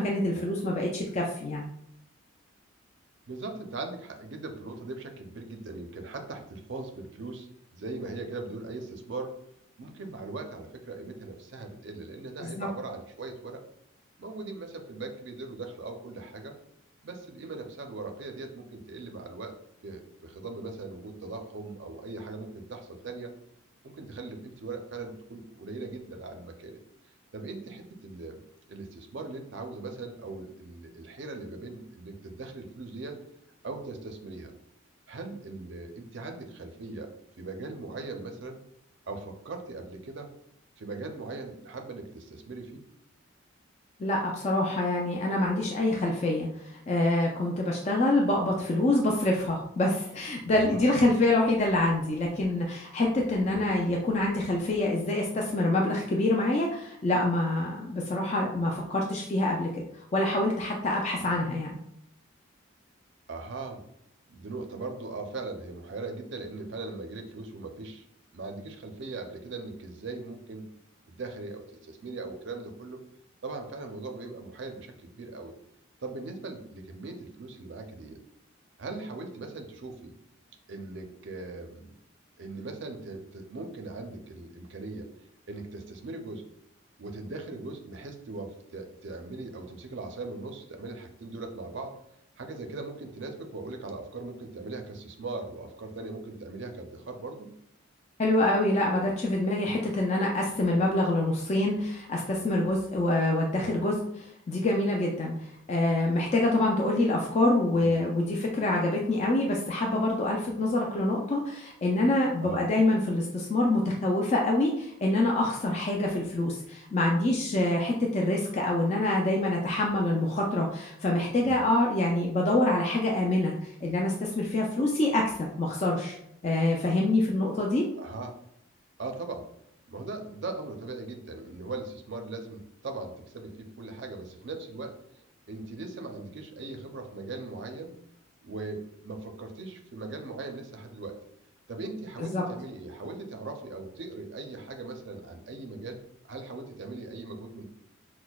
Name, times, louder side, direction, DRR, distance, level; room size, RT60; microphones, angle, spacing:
voice 1, 0.0-1.6 12.4-12.7 44.0-59.8 60.1-61.8 98.2-126.1 126.4-127.8 142.2-142.4, left 2 dB, 30° left, -1 dB, 0.3 m, -26 dB
voice 2, 3.3-9.4 9.8-13.6 14.2-16.6 17.0-19.6 19.8-23.3 23.8-26.8 27.3-28.4 28.7-33.2 33.6-34.5 35.1-37.1 37.4-38.6 39.1-40.3 40.8-42.8 50.5-51.1 53.4-53.7 61.2-61.4 63.3-63.8 64.3-68.1 68.3-70.7 71.1-73.0 73.4-75.5 76.0-78.2 78.8-80.1 80.7-81.9 82.4-85.1 85.5-86.4 87.0-91.9 92.4-97.5 107.7-108.0 112.4-112.6 121.4-121.6 128.0-128.3 129.0-129.5 129.9-137.9 138.4-141.2 141.7-147.6, right 3 dB, 60° right, 4 dB, 0.5 m, -39 dB
5.9 x 2.1 x 2.3 m, 0.76 s
head